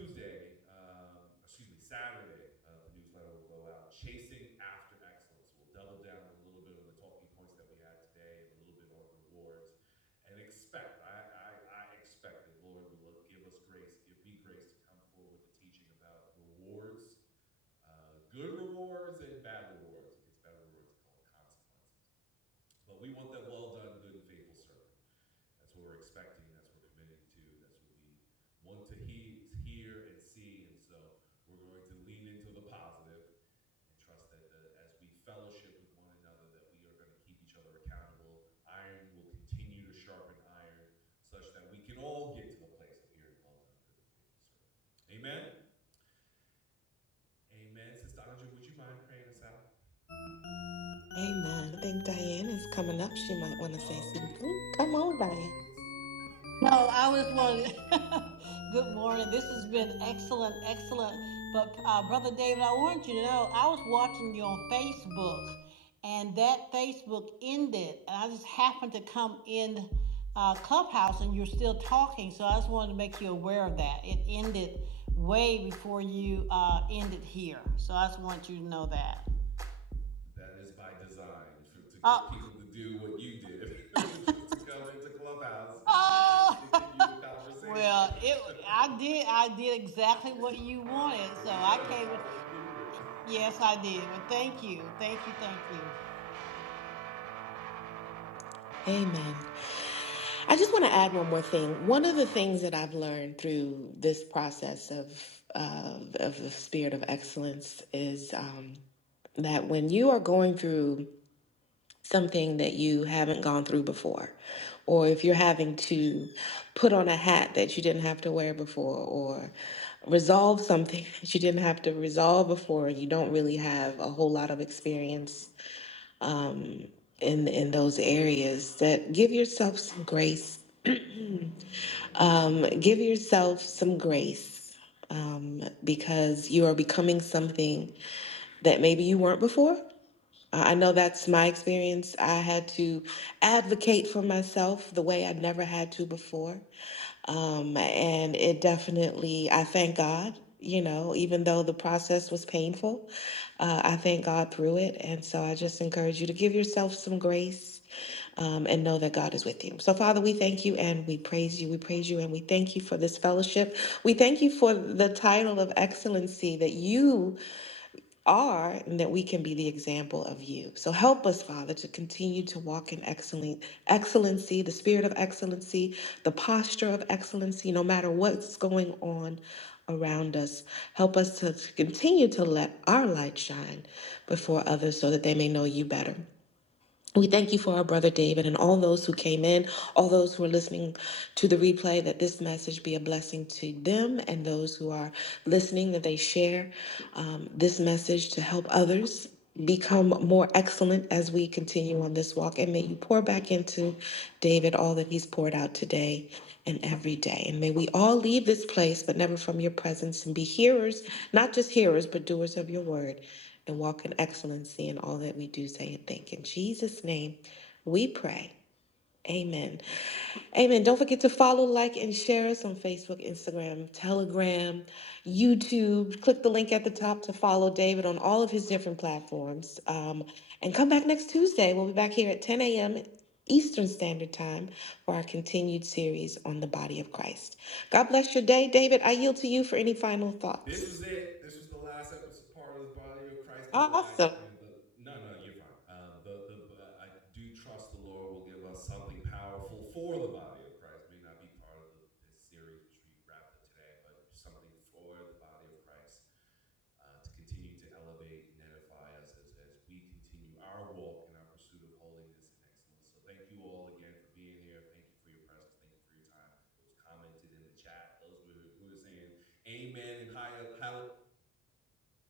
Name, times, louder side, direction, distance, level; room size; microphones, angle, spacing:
voice 1, 0.0-17.2 17.8-20.1 20.4-21.8 22.9-24.8 25.6-28.2 28.6-31.1 31.5-33.2 34.0-38.4 38.6-40.9 41.2-43.7 45.1-45.6 46.0-46.3 47.5-49.6 51.1-51.2 53.8-54.5 54.7-56.9 58.3-59.1 59.5-59.6 80.4-88.9 90.2-90.4 91.0-93.4 95.3-95.7 96.0-97.3 240.6-253.4 253.7-256.6 257.0-266.5 267.0-271.0, right 2 dB, 25° right, 7.3 m, -50 dB
sound 1, 50.1-65.6, left 4 dB, 70° left, 3.0 m, -42 dB
voice 2, 51.1-54.0 54.4-55.5 98.8-108.8 109.4-111.1 112.0-126.9 127.2-130.6 130.8-139.8 140.5-150.3 150.6-167.9 168.3-186.2 187.1-199.3 199.6-218.5 219.2-233.1 233.5-240.6 243.7-244.3, left 4 dB, 20° left, 0.7 m, -28 dB
voice 3, 56.6-61.2 61.5-65.4 65.7-69.9 70.4-74.7 75.2-79.2 82.0-82.2 84.0-84.1 85.9-87.1 87.7-92.1 93.3-95.9, right 10 dB, 60° right, 1.0 m, -30 dB
sound 2, 69.9-70.6 71.1-72.2 72.5-73.2 73.7-75.8 76.2-77.3 77.7-78.4 78.8-80.2, right 5 dB, 10° right, 1.7 m, -35 dB
sound 3, 90.5-102.5, right 15 dB, 85° right, 0.6 m, -42 dB
15.0 x 10.5 x 5.7 m
cardioid pair, 90°, 30 cm